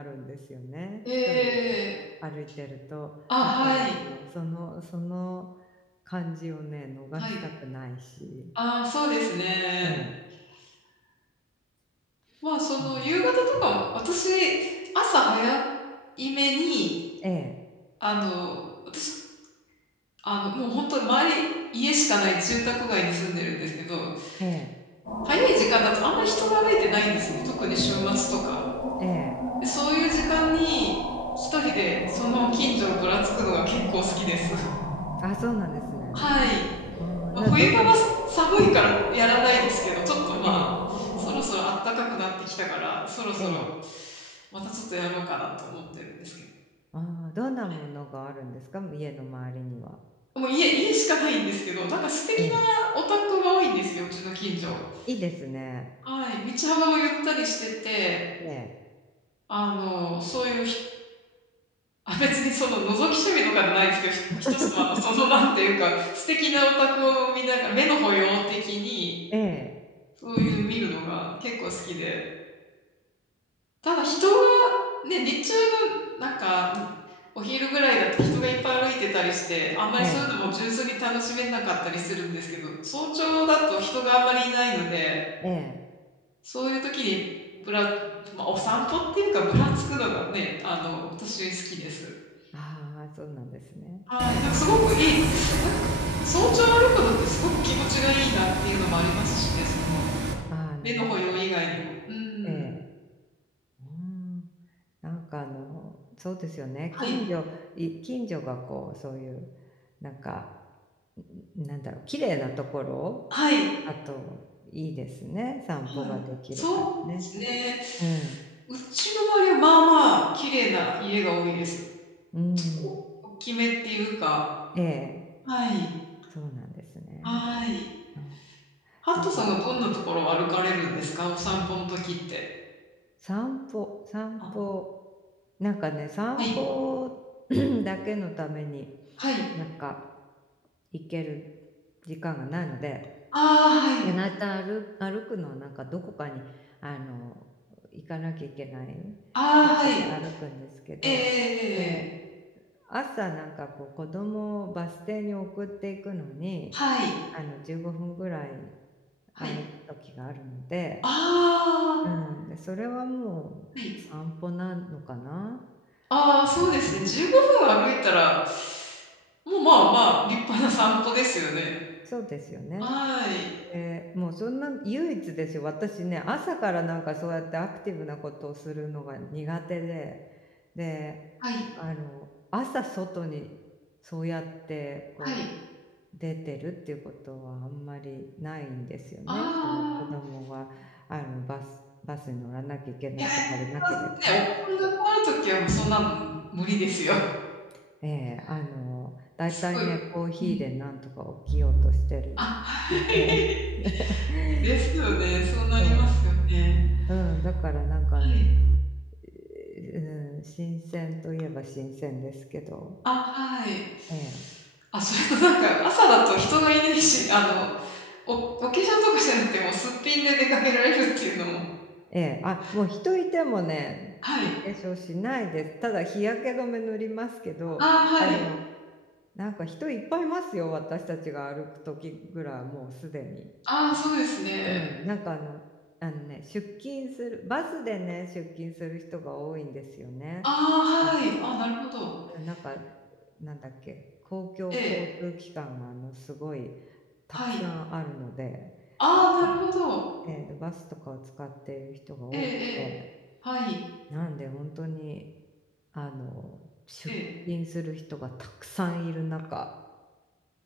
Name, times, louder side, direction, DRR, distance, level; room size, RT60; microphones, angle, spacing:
voice 1, 0.0-1.8 2.2-3.1 3.4-5.5 6.1-8.5 9.8-10.1 12.3-12.4 12.8-13.1 17.2-17.6 24.4-24.7 29.0-29.4 35.2-36.3 37.0-37.9 40.4-40.8 43.4-43.7 46.9-50.0 52.3-52.6 55.1-55.9 58.4-58.7 64.3-65.0 69.3-69.8 80.0-80.3 85.4-85.8 92.5-94.0 100.5-101.4 102.4-102.8 103.8-104.5 105.0-105.9 106.2-109.5 110.0-110.4 111.3-113.2 113.9-114.4 114.7-117.3 118.0-118.4 122.3-123.0 124.7-125.2 126.3-127.5 128.2-128.5 128.9-129.5 133.2-134.9 135.6-137.1 137.5-139.2 139.5-140.0 140.9-141.4 142.0-143.0 144.0-146.4 146.7-147.3 147.9-149.1 150.0-151.2 151.7-152.0 152.8-156.7 157.3-158.7 159.4-161.0 162.0-163.6 164.0-165.6 166.9-167.1 172.1-173.0 173.6-180.2 180.8-181.2 181.7-182.3 182.5-183.5 184.0-185.4 186.2-191.7 192.0-194.5 198.0-199.1 199.4-202.4 202.9-203.4 203.8-204.9 205.8-206.1 207.1-208.5 209.5-213.0 214.1-214.4 222.1-224.1 224.4-227.8 228.2-228.6 229.4-233.5 234.6-235.6 236.0-240.4 241.0-241.1 242.3-242.8 243.4-244.0 244.3-246.7 247.3-248.6 249.4-249.5 250.2-252.5 252.8-252.9 254.1-255.2 255.9-256.6 256.9-257.1 257.4-259.7, equal, 5° left, 4 dB, 0.6 m, -33 dB
voice 2, 1.0-2.0 3.3-4.0 7.2-7.4 8.6-10.0 12.4-15.6 16.2-16.9 18.0-18.6 18.9-19.1 20.2-21.4 21.7-24.4 25.2-28.7 29.6-30.9 31.4-34.7 36.1-36.6 37.4-38.0 38.3-40.6 41.2-43.6 44.0-46.3 50.4-54.8 56.0-58.2 59.5-60.7 62.1-64.2 64.5-69.1 70.2-72.2 73.8-74.7 75.0-76.9 77.4-85.2 86.5-87.2 87.6-87.9 88.3-92.1 94.1-95.8 96.2-100.1 100.8-102.7 106.9-107.2 113.3-113.7 115.9-116.1 116.6-116.9 117.3-118.1 118.7-121.8 123.4-124.4 125.5-125.9 127.2-127.9 129.0-132.4 134.4-134.5 136.4-136.5 139.2-139.4 143.3-144.1 149.3-150.0 151.0-152.0 156.7-157.1 159.4-159.6 161.0-162.0 163.8-163.9 166.1-169.0 169.5-171.7 172.8-173.5 181.4-181.6 185.2-185.5 189.3-190.1 193.2-193.4 193.8-197.2 199.7-199.9 200.4-200.6 202.4-203.4 204.0-204.2 204.6-206.8 208.2-208.4 213.0-214.1 214.9-221.6 224.2-224.5 227.8-228.4 233.7-234.8 240.4-242.1 244.7-244.9 247.3-247.6 249.0-250.0 252.3-252.9 253.4-253.8 257.1-257.3, left 1 dB, 30° left, -2 dB, 2.2 m, -24 dB
sound 1, 25.1-41.4, left 1 dB, 45° left, 2.4 m, -31 dB
Bus, 94.2-100.3, right 2 dB, 60° right, 1.5 m, -27 dB
sound 2, 201.5-208.8, right 3 dB, 75° right, 0.5 m, -24 dB
9.7 x 5.0 x 8.0 m, 1.3 s
head